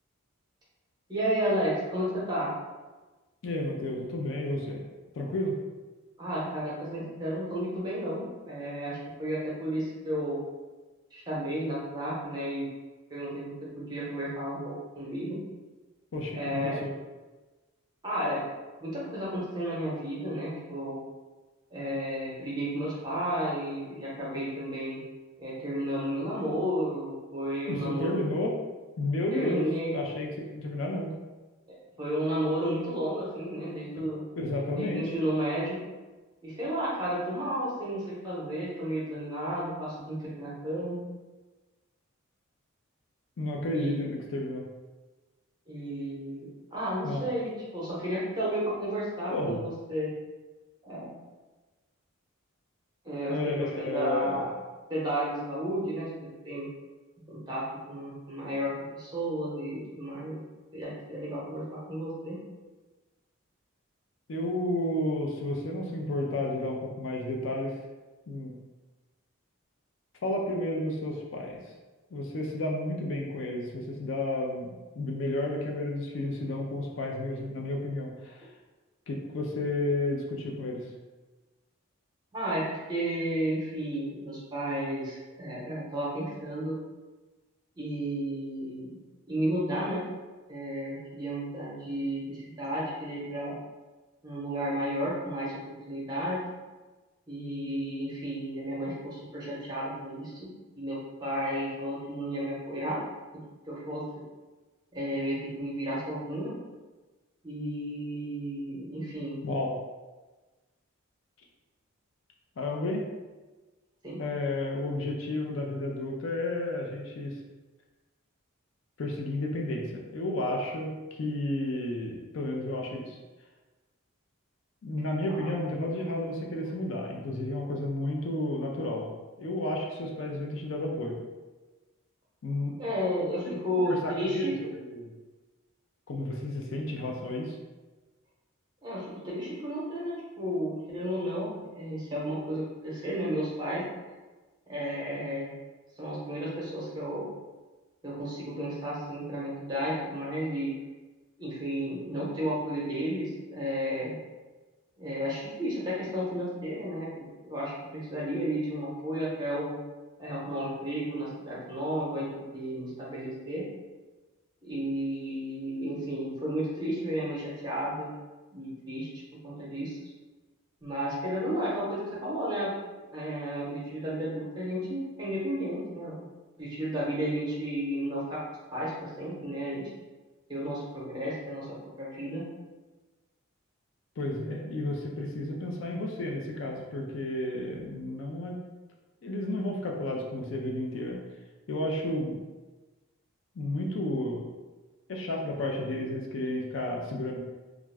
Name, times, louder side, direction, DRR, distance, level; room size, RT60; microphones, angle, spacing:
voice 1, 1.1-2.5 6.2-10.4 11.1-12.7 13.1-15.4 16.3-16.8 18.0-18.4 18.8-21.0 21.7-25.0 25.4-28.2 29.3-29.9 32.0-34.2 34.7-35.8 36.4-41.0 43.7-44.1 45.7-50.1 50.8-51.2 53.0-54.4 54.9-56.7 57.3-60.4 60.7-62.4 82.3-86.8 87.8-89.0 89.3-90.1 90.5-93.5 94.2-95.6 95.9-96.5 97.3-103.0 103.7-104.0 104.9-106.5 107.4-109.4 114.0-114.2 132.8-134.5 138.8-143.9 144.7-145.5 146.0-147.3 148.0-150.7 151.4-154.2 155.0-159.7 160.2-163.7 164.6-168.1 168.5-169.1 169.4-170.0 170.8-172.8 173.1-176.2 176.6-178.4 178.7-179.9 180.5-181.7 182.0-182.4, equal, 20° right, -7 dB, 0.8 m, -32 dB
voice 2, 3.4-4.8 5.1-5.6 16.1-16.9 27.7-28.5 29.0-31.1 34.4-35.2 43.4-44.6 47.0-47.2 49.3-49.6 53.3-54.5 64.3-67.8 68.3-68.5 70.2-71.6 72.1-78.5 79.1-80.9 109.4-109.7 112.6-113.0 114.2-117.4 119.0-123.2 124.8-129.1 129.4-131.2 132.4-132.8 133.8-135.1 136.1-137.6 184.2-188.6 189.2-191.2 191.7-192.4 193.6-194.5 195.1-197.4, left 1 dB, 60° left, 0 dB, 0.4 m, -32 dB
2.4 x 2.2 x 3.3 m, 1.2 s
head